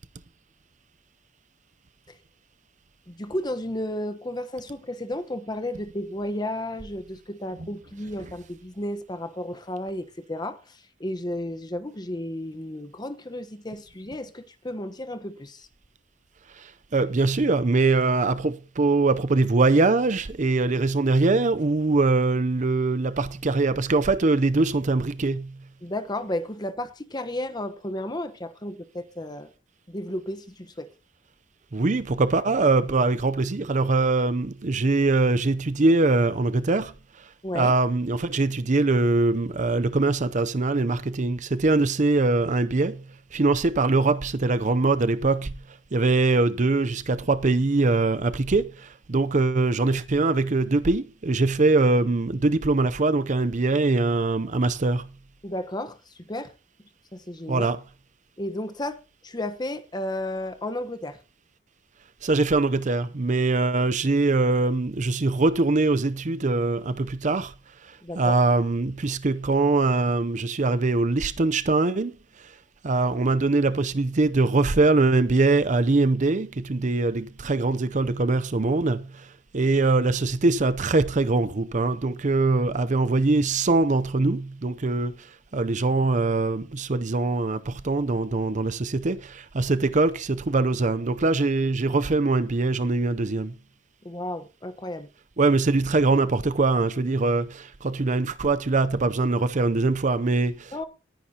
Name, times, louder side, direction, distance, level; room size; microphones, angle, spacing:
voice 1, 3.1-15.7 25.8-29.5 29.9-30.9 37.4-37.7 55.4-56.5 57.1-57.7 58.4-61.2 68.0-68.3 94.0-95.1 100.7-100.8, left 1 dB, 20° left, 1.1 m, -33 dB
voice 2, 16.5-25.7 31.7-55.1 57.5-57.8 62.2-72.6 72.8-93.6 95.4-100.8, right 3 dB, 40° right, 0.6 m, -23 dB
19.5 x 10.0 x 2.9 m
head